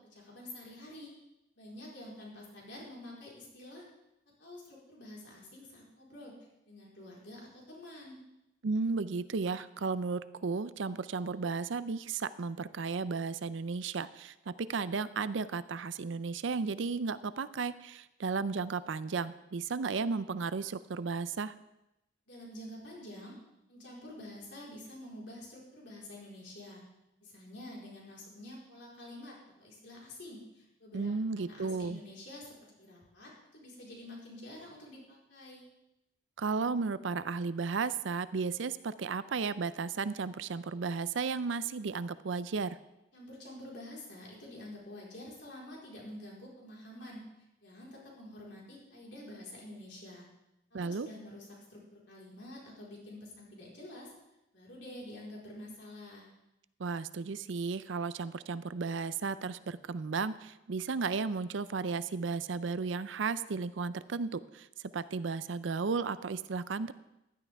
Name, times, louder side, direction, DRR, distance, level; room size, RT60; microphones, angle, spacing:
voice 1, 0.1-1.1 1.6-3.9 4.4-6.3 6.7-8.2 22.3-23.4 23.7-26.8 27.2-31.1 31.5-35.6 43.1-47.2 47.6-50.2 50.7-54.1 54.5-56.3, left 1 dB, 65° left, -4 dB, 4.3 m, -48 dB
voice 2, 8.6-21.5 30.9-32.0 36.4-42.8 50.7-51.1 56.8-64.7 64.9-66.9, right 4 dB, 75° right, 15 dB, 0.5 m, -34 dB
15.5 x 11.5 x 3.5 m, 0.91 s
head